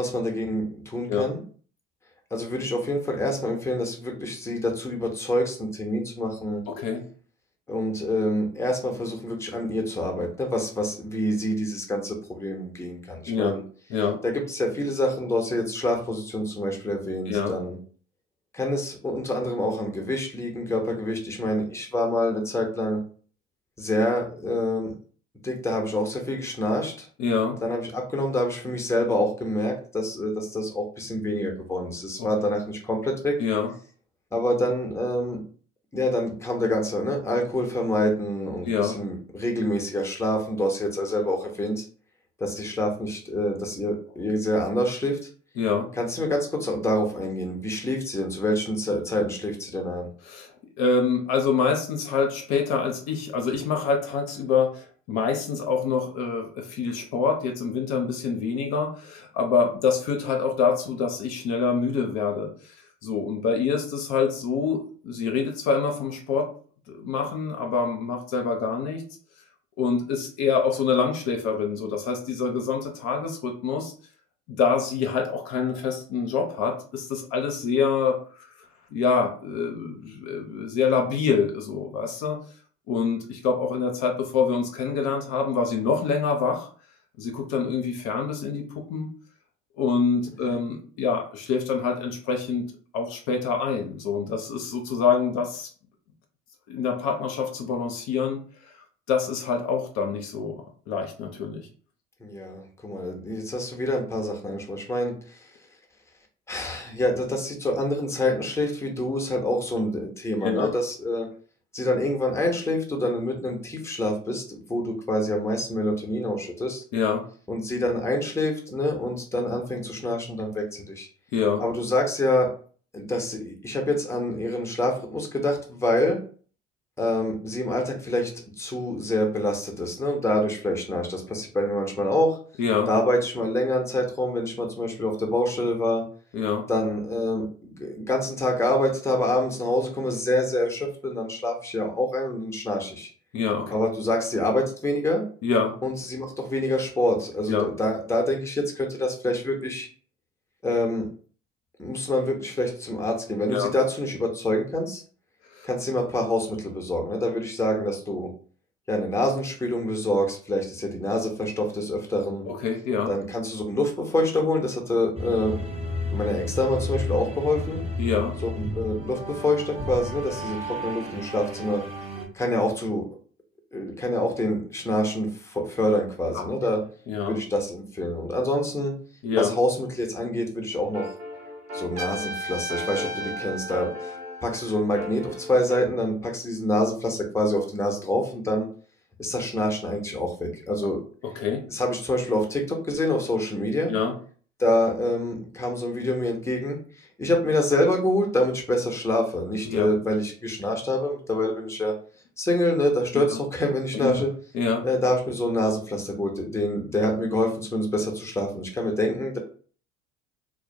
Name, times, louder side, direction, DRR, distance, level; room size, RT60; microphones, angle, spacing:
voice 1, 0.0-1.4 2.3-6.6 7.7-13.6 14.2-17.8 18.5-23.0 23.8-24.9 25.4-27.1 27.6-33.4 34.3-35.4 35.9-41.8 42.4-45.2 45.9-50.1 102.2-105.5 106.5-111.3 111.7-116.8 117.5-121.1 121.6-122.5 122.9-126.2 127.0-128.3 128.6-132.4 132.9-136.1 136.7-143.1 143.7-145.2 145.8-149.9 150.6-151.1 151.8-155.0 155.6-158.3 158.9-162.5 163.1-165.6 166.1-167.8 168.4-171.8 172.3-173.1 173.7-176.8 177.3-179.0 179.4-181.1 181.7-184.1 184.4-188.7 189.2-191.0 191.7-193.9 194.6-201.9 202.4-204.3 204.8-209.4, left 1 dB, 10° left, 1 dB, 0.7 m, -26 dB
voice 2, 6.7-7.0 13.3-13.5 13.9-14.2 17.3-17.5 27.2-27.6 32.2-32.3 33.4-33.7 38.6-39.0 45.6-45.9 50.3-50.5 50.8-62.7 63.0-66.5 66.9-69.0 69.8-73.9 74.5-78.5 78.9-82.4 82.9-86.7 87.2-88.6 88.9-89.1 89.8-92.6 92.9-95.7 96.7-98.4 99.1-100.6 100.9-101.7 110.4-110.7 116.9-117.3 121.3-121.6 132.6-132.9 136.3-136.6 143.3-143.7 145.4-145.7 147.5-147.6 153.5-153.7 155.6-155.7 162.5-163.1 168.0-168.4 176.3-176.4 177.1-177.3 179.2-179.5 191.2-191.6 193.9-194.1 199.6-199.9 203.1-203.4 203.9-204.2 204.5-204.8, left 5 dB, 60° left, 2 dB, 0.6 m, -26 dB
sound 1, 165.2-172.3, left 2 dB, 20° right, 0.8 m, -32 dB
sound 2, 180.7-185.8, left 2 dB, 85° right, 0.8 m, -38 dB
Trumpet, 182.0-184.8, right 1 dB, 50° right, 1.0 m, -34 dB
2.2 x 2.1 x 2.7 m, 0.43 s
hypercardioid pair, 70°, 31 cm